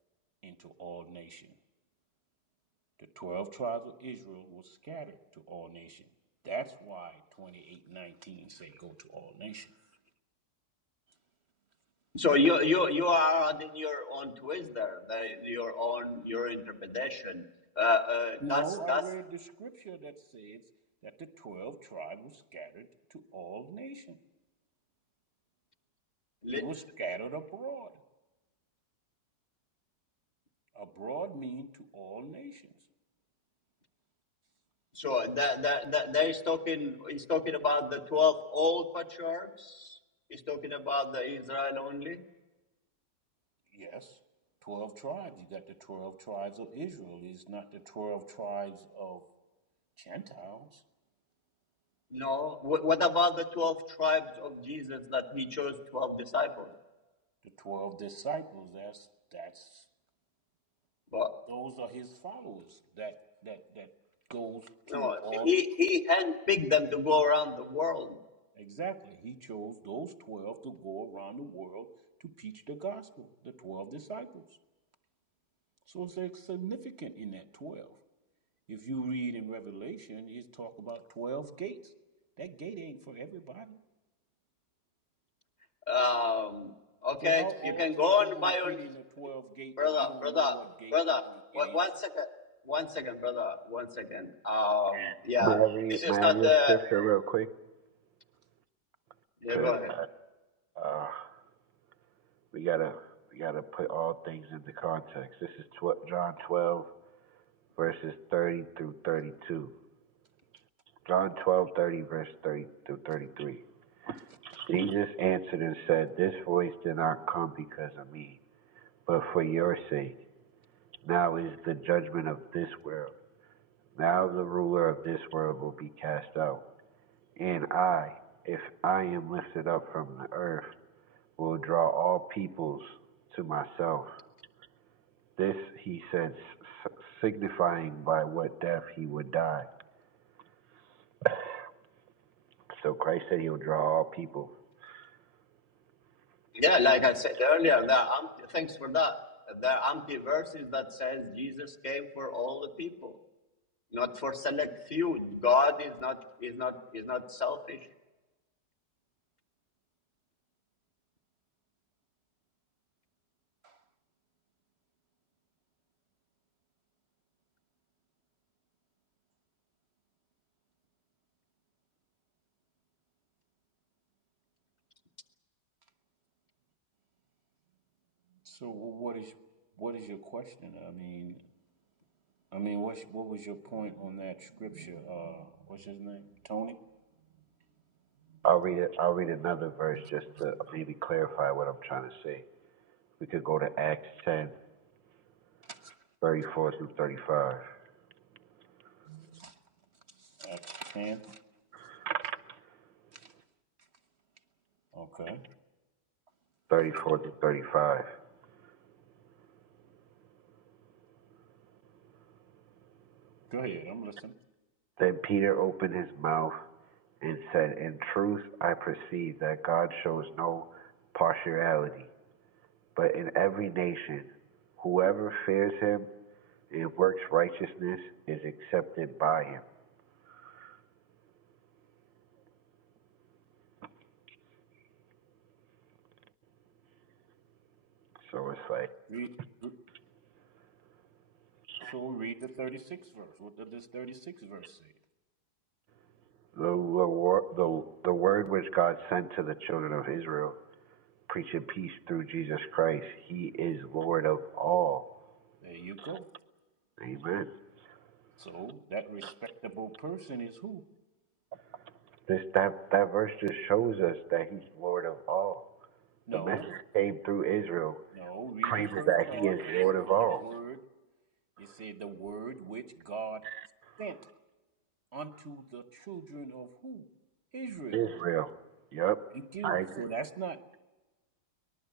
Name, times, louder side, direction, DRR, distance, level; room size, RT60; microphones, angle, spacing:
voice 1, 0.4-1.6 3.0-6.1 6.4-9.7 12.4-12.5 18.4-20.6 21.0-24.2 26.5-27.9 30.7-32.6 43.7-44.2 44.6-49.2 50.0-50.8 57.4-59.8 61.5-63.1 63.4-63.9 64.3-65.5 68.6-71.9 72.2-74.4 75.9-78.0 78.7-81.9 82.4-83.8 87.2-91.8 163.6-163.8 178.4-179.3 179.8-181.4 182.5-186.8 188.3-188.4 189.9-190.1 190.4-190.6 195.6-196.0 199.1-199.5 200.2-201.4 203.1-203.3 204.9-205.4 206.9-207.0 213.5-214.3 239.1-239.3 239.6-239.7 241.8-244.9 255.6-256.3 258.4-260.8 266.3-266.7 268.1-270.8 271.6-273.4 274.0-274.3 275.1-277.1 277.5-278.0 279.3-280.8, right 5 dB, 50° right, 10 dB, 0.9 m, -41 dB
voice 2, 12.1-17.4 17.8-19.0 26.4-26.6 34.9-40.0 40.3-42.2 52.1-56.7 61.1-61.3 64.9-68.2 85.9-86.7 87.0-88.8 89.8-90.6 90.9-91.2 91.5-92.3 92.7-95.6 95.9-96.8 99.4-99.9 146.5-149.2 149.5-153.1 153.9-157.8, left 4 dB, 30° left, 6 dB, 1.0 m, -29 dB
voice 3, 95.4-97.5 99.5-100.1 100.8-101.3 102.5-106.8 107.8-109.7 111.1-113.6 114.0-118.4 119.1-120.1 121.0-123.1 123.9-126.6 127.4-128.1 128.4-130.7 131.4-133.0 133.3-134.3 135.4-139.6 141.2-141.7 142.7-144.5 144.8-145.1 188.4-192.4 193.3-194.5 196.2-197.8 201.7-202.4 206.7-208.2 215.0-216.7 217.2-222.1 223.0-224.2 224.8-226.1 226.7-229.6 230.3-230.8 238.2-238.9 241.7-241.9 246.6-250.6 251.3-255.0 257.0-257.5 257.8-258.0 259.2-259.3 262.3-265.6 266.3-268.0 268.6-270.4 273.4-273.6 277.9-278.5 278.9-279.2 279.6-280.0, right 11 dB, 85° right, 13 dB, 1.6 m, -30 dB
24.0 x 20.0 x 8.1 m, 1.1 s
omnidirectional pair, 1.9 m